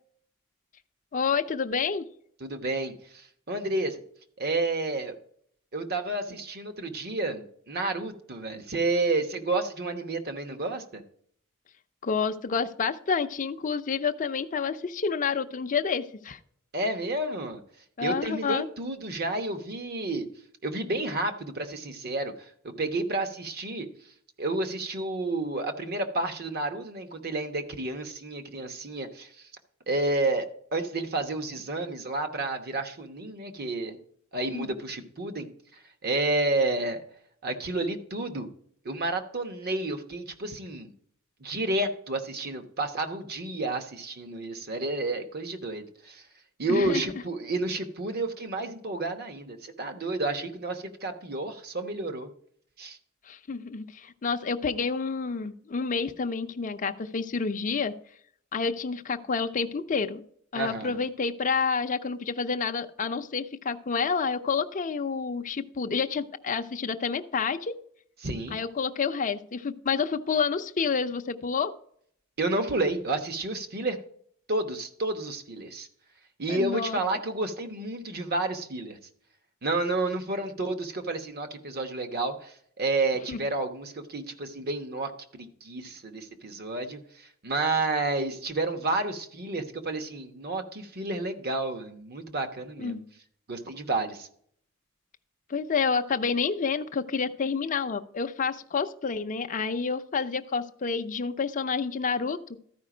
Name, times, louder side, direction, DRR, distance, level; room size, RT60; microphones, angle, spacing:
voice 1, 1.1-2.0 12.0-16.4 18.0-18.7 34.5-34.8 46.7-47.0 53.3-57.9 58.5-60.2 60.5-67.7 68.5-71.7 76.5-77.0 83.3-83.4 92.8-93.0 95.5-102.4, left 5 dB, 40° left, 7 dB, 0.5 m, -29 dB
voice 2, 2.4-4.0 4.4-5.2 5.7-11.0 16.7-17.6 18.0-20.3 20.6-23.9 24.4-29.3 29.9-34.0 34.3-35.5 36.0-37.0 37.4-38.5 38.8-40.9 41.4-46.2 46.6-52.3 52.8-53.0 60.5-61.0 68.2-68.6 72.4-74.0 74.5-75.9 76.4-79.0 79.6-93.0 93.5-94.3, right 2 dB, 50° right, 7 dB, 1.1 m, -30 dB
13.0 x 5.1 x 5.0 m, 0.64 s
head